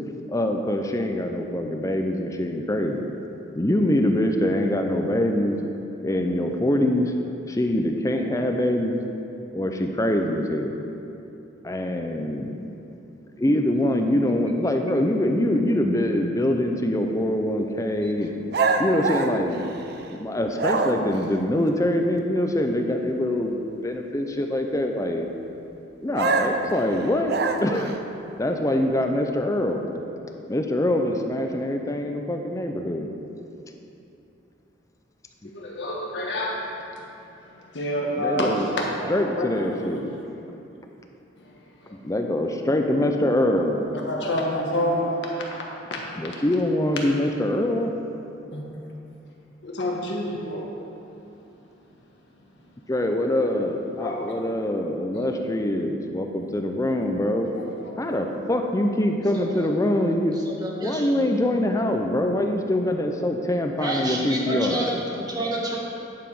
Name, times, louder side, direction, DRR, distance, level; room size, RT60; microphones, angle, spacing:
voice 1, 0.3-3.1 3.5-5.6 6.0-7.1 7.5-9.0 9.5-10.7 11.6-12.5 13.4-18.4 18.8-19.6 20.1-25.3 26.0-27.9 28.4-29.8 30.5-33.1 35.4-35.5 38.1-38.8 39.1-40.1 41.9-44.0 46.2-47.9 52.9-57.5 58.0-60.4 60.8-64.9, left 1 dB, 15° left, 4 dB, 0.5 m, -24 dB
sound 1, 18.5-20.1 20.6-21.2 26.2-28.0, right 4 dB, 55° right, 0.5 m, -25 dB
voice 2, 35.4-36.6 37.7-39.9 44.1-45.1 48.5-48.6 49.6-50.7 54.0-54.3 55.1-55.3 57.6-58.2, left 1 dB, 65° left, -2 dB, 1.4 m, -28 dB
voice 3, 59.3-59.7 60.3-61.3 63.8-65.8, right 1 dB, 20° right, -3 dB, 1.3 m, -30 dB
10.5 x 4.9 x 5.4 m, 2.9 s
head